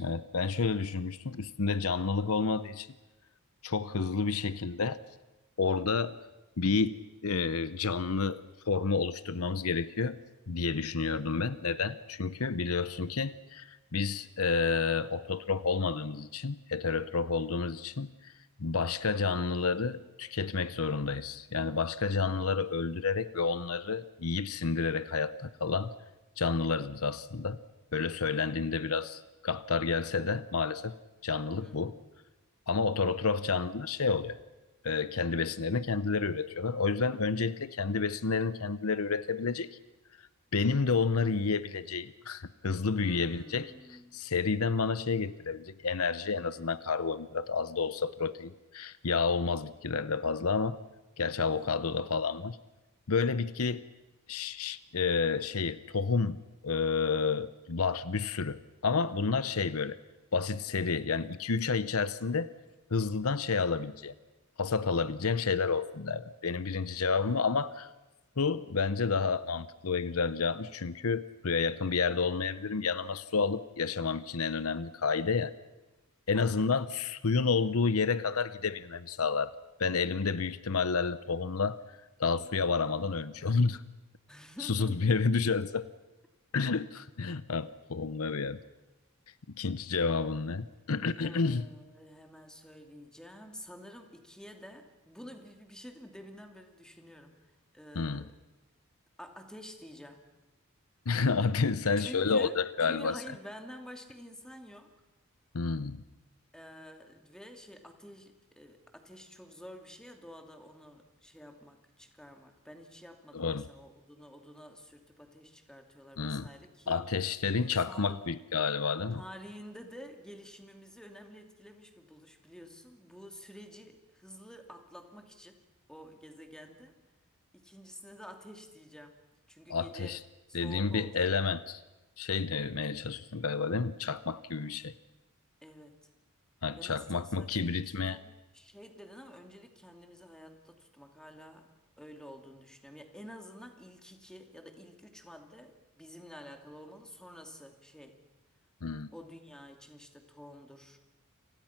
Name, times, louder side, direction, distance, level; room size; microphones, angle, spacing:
voice 1, 0.0-2.9 3.6-5.0 5.6-6.2 6.6-8.4 8.6-10.2 10.5-18.3 18.6-25.9 26.4-27.6 27.9-30.9 31.2-31.9 32.7-34.4 34.8-39.7 40.5-43.7 44.1-50.8 51.2-52.6 53.1-53.9 54.3-60.0 60.3-62.5 62.9-64.1 64.6-67.9 68.4-75.5 76.3-79.5 79.8-81.8 82.2-83.8 84.6-85.9 86.5-88.6 89.6-91.7 97.9-98.3 101.1-103.2 105.5-106.0 113.3-113.7 116.2-116.5 116.9-119.2 129.7-130.2 130.5-131.8 132.2-134.9 136.6-138.2 148.8-149.1, left 4 dB, 75° left, 0.8 m, -30 dB
voice 2, 31.6-31.9 43.0-44.2 51.5-51.8 67.2-67.5 76.3-76.7 84.3-85.1 91.2-98.4 99.2-100.3 102.0-104.9 106.5-117.1 117.5-118.2 119.1-125.6 125.9-126.9 127.5-129.2 129.5-130.2 130.5-131.3 135.6-136.1 136.8-141.7 142.0-148.2 149.1-151.0, equal, 5° left, 2.7 m, -50 dB
29.5 x 26.0 x 5.9 m
head